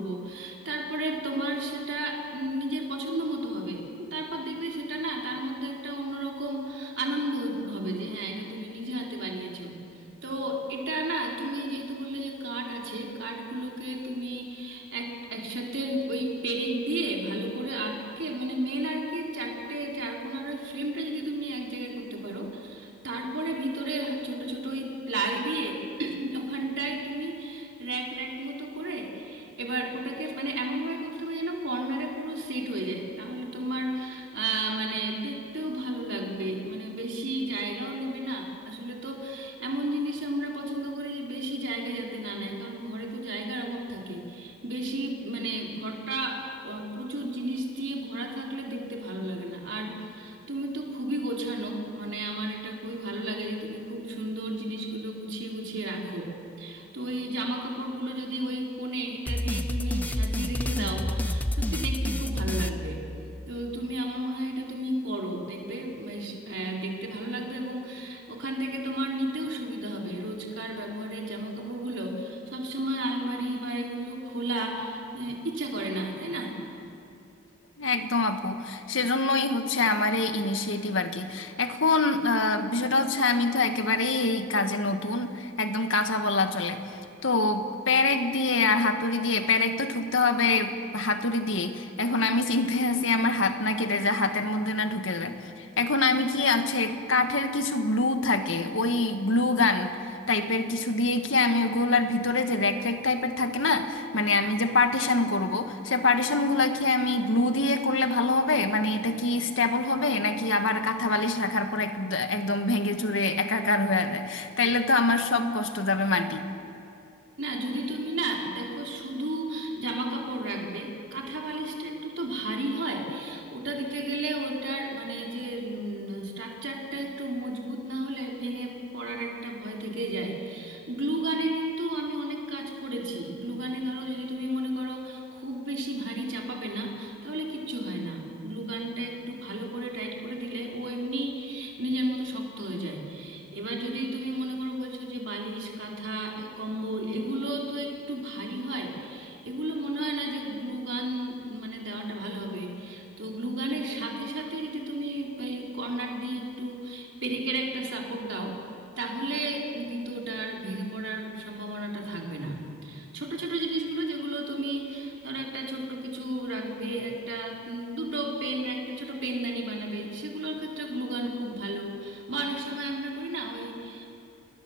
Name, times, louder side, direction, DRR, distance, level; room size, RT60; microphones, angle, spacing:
voice 1, 0.0-9.8 10.2-63.0 63.5-76.6 117.4-158.6 159.0-174.1, right 1 dB, 65° right, -1 dB, 4.0 m, -33 dB
sound 1, 59.3-63.5, left 1 dB, 10° left, 0.5 m, -29 dB
voice 2, 77.8-86.8 87.2-116.5, left 3 dB, 70° left, 7 dB, 1.7 m, -25 dB
29.0 x 20.5 x 7.3 m, 2.6 s
head